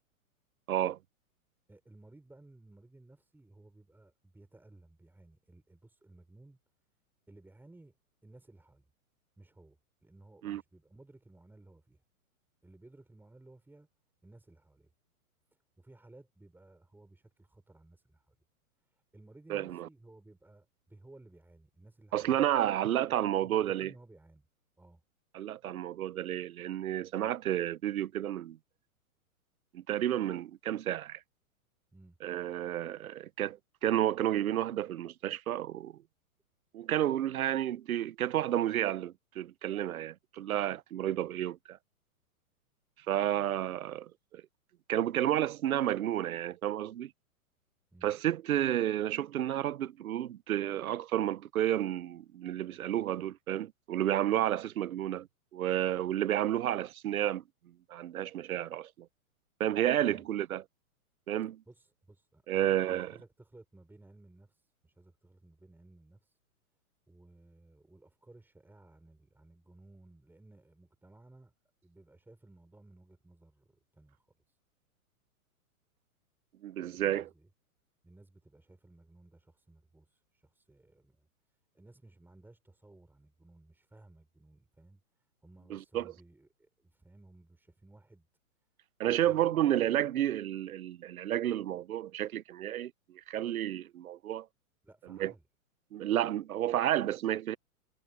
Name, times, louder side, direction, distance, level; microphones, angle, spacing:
voice 1, 0.7-1.0 10.4-10.6 19.5-19.9 22.1-23.9 25.3-28.6 29.7-31.2 32.2-35.9 36.7-41.8 43.1-44.4 44.9-47.1 48.0-55.3 55.5-57.4 57.9-58.9 59.6-60.6 61.3-61.6 62.5-63.1 76.6-77.3 85.7-86.1 89.0-92.9 93.3-94.5 95.2-95.3 95.9-97.6, right 12 dB, 75° right, 1.0 m, -31 dB
voice 2, 1.7-6.6 7.3-8.0 8.2-8.9 9.4-12.0 12.6-13.9 14.2-14.9 15.5-18.4 18.8-22.5 23.2-24.5 24.8-25.0 31.9-32.2 47.9-48.1 60.1-60.2 61.7-66.4 67.1-71.5 71.8-74.6 77.0-77.5 78.0-81.3 81.7-88.3 89.0-89.6 94.8-95.4, right 2 dB, 5° right, 5.6 m, -58 dB
hypercardioid pair, 130°, 42 cm